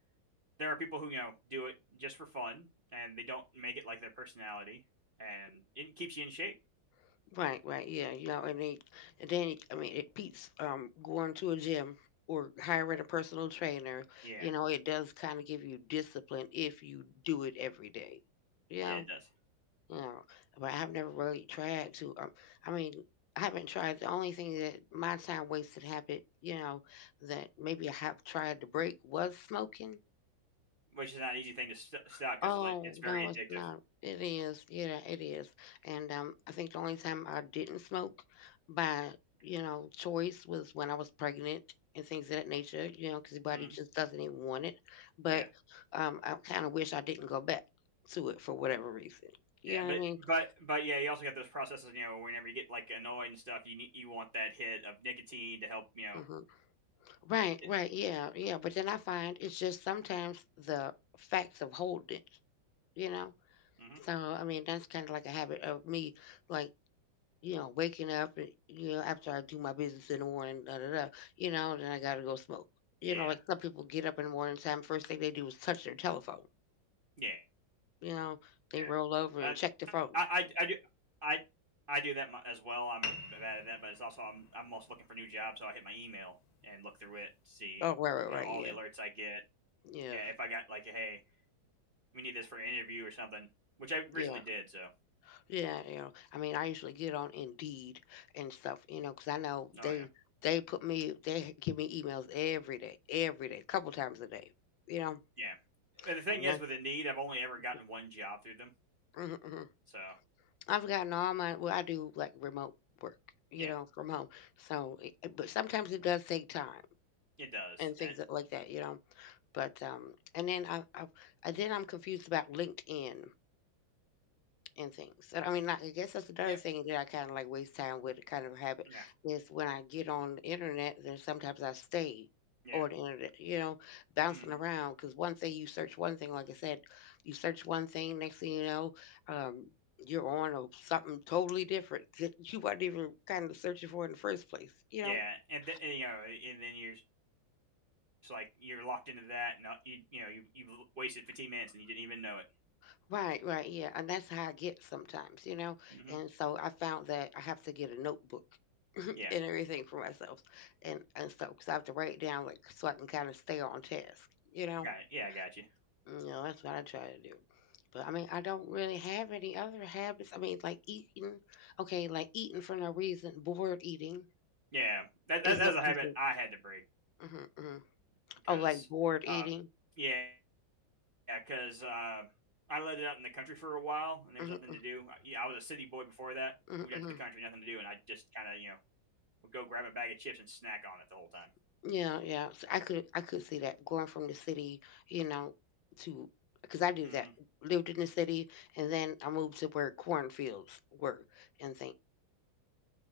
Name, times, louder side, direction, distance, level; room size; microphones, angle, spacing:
voice 1, 0.6-1.7 2.0-2.7 2.9-4.8 5.2-6.5 14.2-14.5 18.8-19.2 30.9-32.7 33.0-33.6 43.5-43.7 45.3-45.4 49.7-50.0 50.3-56.2 63.8-64.0 73.0-73.3 77.2-77.4 78.8-78.9 79.4-79.6 80.1-80.8 81.2-81.4 81.9-86.3 86.6-87.8 88.3-89.4 90.1-91.2 92.1-93.5 93.8-94.9 99.8-100.0 105.4-105.5 106.0-108.7 109.9-110.2 113.6-113.7 117.4-118.1 126.5-126.6 128.9-129.0 132.6-132.8 134.3-134.4 145.0-147.0 148.2-152.4 155.9-156.2 159.1-159.3 164.8-165.7 174.7-176.8 178.4-178.8 179.3-179.5 180.0-180.4 181.3-182.3 182.7-186.5 186.8-188.8 189.5-191.5, equal, 45° right, 0.7 m, -39 dB
voice 2, 7.3-12.0 12.3-18.2 18.7-19.0 19.9-23.0 23.4-30.0 32.1-33.8 34.0-39.2 39.4-41.6 41.9-45.4 45.7-47.6 48.1-49.3 49.6-50.2 56.1-56.4 57.0-60.9 61.2-62.2 63.0-63.3 64.0-66.7 67.4-72.6 73.0-76.4 78.0-80.1 87.8-88.8 89.8-90.2 94.2-94.4 95.2-100.1 100.4-104.5 104.9-105.2 106.0-106.6 109.1-109.7 110.7-112.7 113.0-113.1 113.5-116.8 117.8-123.3 124.8-132.3 132.7-139.7 140.0-145.2 152.8-158.4 158.9-164.3 164.5-164.9 166.1-167.4 167.9-174.3 175.4-175.7 176.0-176.1 177.2-177.8 178.3-179.7 184.4-184.8 186.7-187.2 191.8-195.5 196.0-196.3 196.7-197.3 197.6-201.9, left 11 dB, 80° left, 1.4 m, -38 dB
sound 1, 83.0-88.1, left 4 dB, 60° left, 1.2 m, -48 dB
6.3 x 3.2 x 4.9 m
omnidirectional pair, 2.1 m